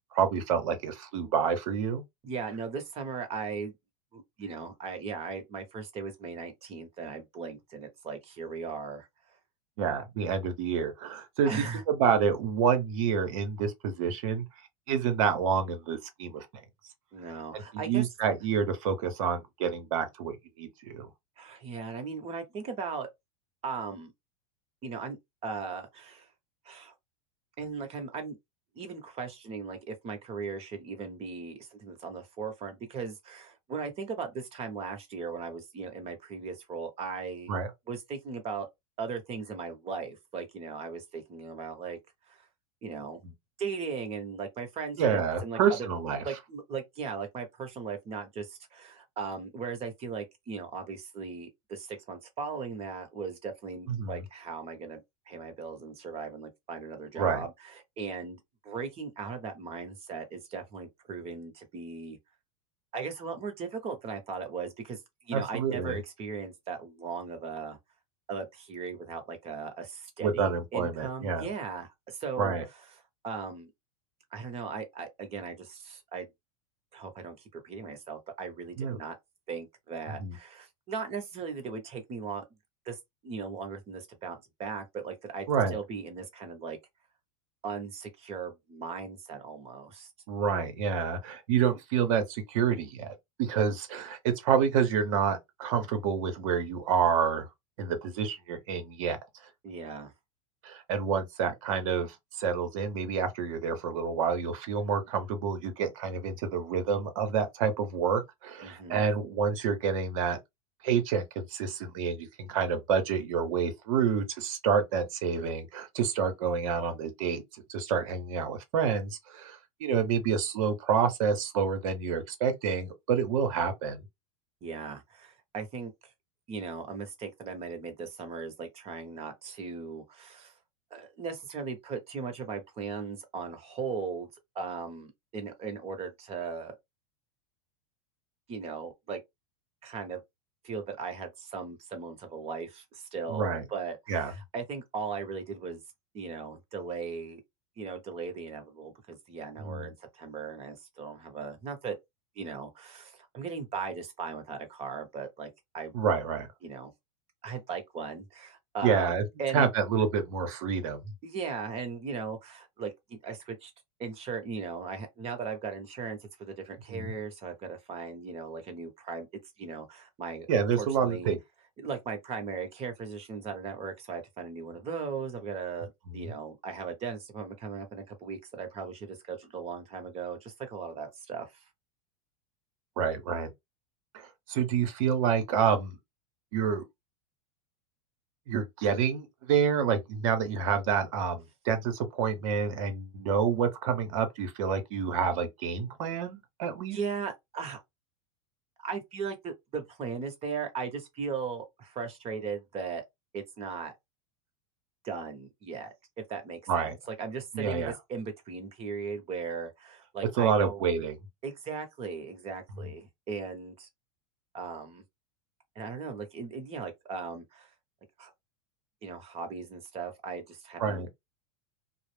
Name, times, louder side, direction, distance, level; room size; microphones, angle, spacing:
voice 1, 0.1-2.0 9.8-14.4 14.9-16.5 17.5-21.1 37.5-37.7 43.2-43.3 45.0-46.2 53.9-54.2 57.2-57.4 65.3-66.0 70.2-71.5 72.4-72.6 78.8-79.0 80.2-80.4 85.5-85.8 90.3-97.5 97.8-99.2 100.6-110.4 110.8-117.4 117.7-124.0 143.3-143.6 144.1-144.3 149.6-149.9 155.9-156.5 158.8-159.2 159.5-161.0 166.9-167.1 170.5-171.4 176.1-176.3 183.0-183.5 184.1-186.0 186.5-186.8 188.5-197.0 206.7-206.9 207.5-207.9 210.3-211.2 212.8-212.9 220.8-221.1, right 7 dB, 70° right, 0.9 m, -28 dB
voice 2, 2.2-3.7 4.1-9.1 11.4-11.8 17.1-18.0 21.4-23.1 23.6-24.1 24.8-26.3 26.6-26.9 27.6-28.4 28.7-37.5 37.9-38.7 39.0-42.0 42.3-42.4 42.8-43.2 43.6-45.8 46.2-55.0 55.3-62.2 62.9-67.8 68.3-72.6 73.2-73.7 74.3-76.3 76.9-79.2 79.5-82.4 82.8-83.0 83.2-86.8 87.6-90.1 99.6-100.1 108.6-109.1 124.6-126.1 126.5-130.5 130.9-134.3 134.5-136.7 138.5-139.2 139.8-140.2 140.6-145.8 146.1-147.4 147.8-152.0 152.4-155.9 156.6-156.9 157.4-159.7 161.2-163.7 164.0-169.3 169.6-170.5 170.8-171.3 171.8-181.5 196.9-197.8 198.8-203.0 203.3-203.9 205.0-205.9 206.3-210.8 211.4-213.9 214.5-215.0 215.7-217.7 218.2-218.3 219.0-221.0, right 5 dB, 35° right, 0.9 m, -38 dB
2.4 x 2.0 x 3.2 m
hypercardioid pair, 110°, 18 cm